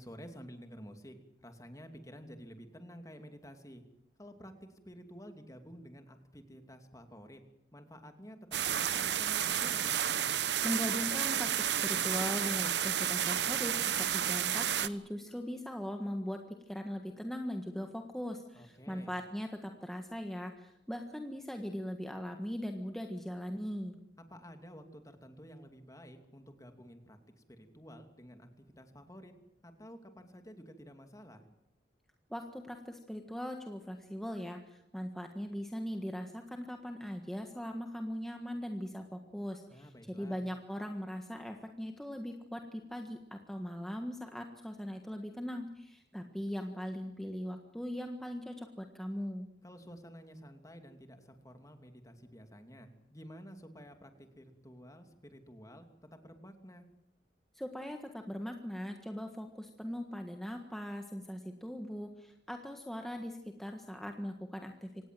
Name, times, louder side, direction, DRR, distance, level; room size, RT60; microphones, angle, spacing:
voice 1, 0.0-3.8 4.2-7.4 7.7-8.4 8.7-9.9 18.5-19.1 24.3-28.5 28.8-29.3 29.6-31.4 39.7-40.4 49.6-55.9 56.1-56.9, equal, 20° left, 6 dB, 2.7 m, -51 dB
sound 1, 8.5-14.9, right 9 dB, 75° right, 1.1 m, -31 dB
voice 2, 10.6-16.4 16.7-24.0 32.3-49.5 57.5-65.1, equal, ahead, 3 dB, 1.6 m, -40 dB
26.0 x 18.5 x 7.7 m, 0.83 s
head